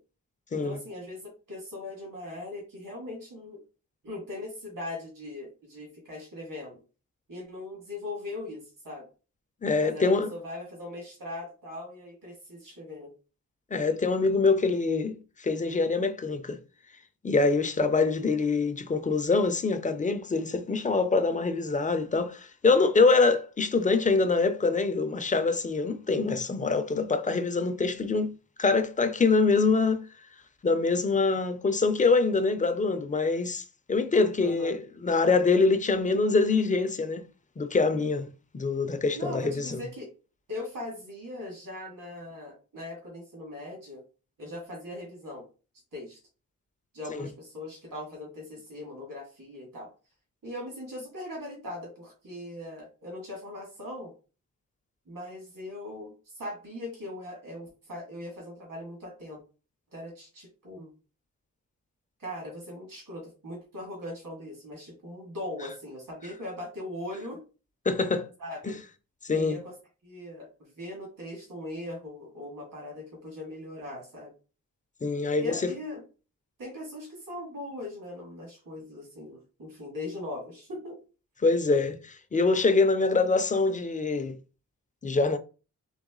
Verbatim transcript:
Então, Sim. assim, às vezes a pessoa é de uma área que realmente não, não tem necessidade de, de ficar escrevendo. E não desenvolveu isso, sabe? É, Mas aí tem a uma, pessoa vai, vai fazer um mestrado e tal, e aí precisa escrever, né? é, tem um amigo meu que ele fez engenharia mecânica. E aí os trabalhos dele de conclusão, assim, acadêmicos, ele sempre me chamava para dar uma revisada e tal. Eu não, eu era estudante ainda na época, né? Eu achava assim, eu não tenho essa moral toda para estar revisando um texto de um cara que está aqui na mesma, na mesma condição que eu ainda, né? Graduando. Mas eu entendo Aham. que na área dele ele tinha menos exigência, né? Do que a minha, do, da questão da Não, vou te revisão. dizer que eu fazia já na, na época do ensino médio, eu já fazia revisão de texto de algumas Sim, pessoas que estavam fazendo T C C, monografia e tal. E eu me sentia super gabaritada, porque eu não tinha formação, mas eu sabia que eu, ia- eu, fa- eu ia fazer um trabalho muito atento. Então era de tipo, cara, eu vou ser muito escroto, muito arrogante falando isso, mas tipo um dom, assim. Eu sabia que eu ia bater o olho, sabe? E eu ia sim, conseguir ver no texto um erro ou uma parada que eu podia melhorar, sabe? sim. Aí E, você e tem pessoas que são boas, né, no- nas coisas, assim, enfim, desde novos. Pois é. E eu cheguei na minha graduação de, de jornalismo.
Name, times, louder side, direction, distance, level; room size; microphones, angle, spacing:
voice 1, 0.5-3.6 4.0-6.8 7.3-9.0 9.8-13.1 18.0-18.4 34.4-34.7 39.1-40.1 40.5-44.0 44.4-45.4 45.9-46.2 46.9-49.9 50.4-54.1 55.1-59.4 59.9-60.9 62.2-67.4 68.4-68.8 69.3-69.7 70.0-74.3 75.4-76.0 76.6-81.0, left 1 dB, 75° right, 2.1 m, -40 dB
voice 2, 9.6-10.3 13.7-16.6 17.2-28.3 28.6-30.0 30.6-33.6 33.9-37.2 37.6-38.3 38.5-39.8 47.1-47.3 67.9-68.3 68.6-68.7 69.2-69.6 75.0-75.7 81.4-84.4 85.0-85.4, left 4 dB, 25° left, 0.4 m, -24 dB
4.0 x 3.3 x 3.7 m
wide cardioid pair, 175°, 33 cm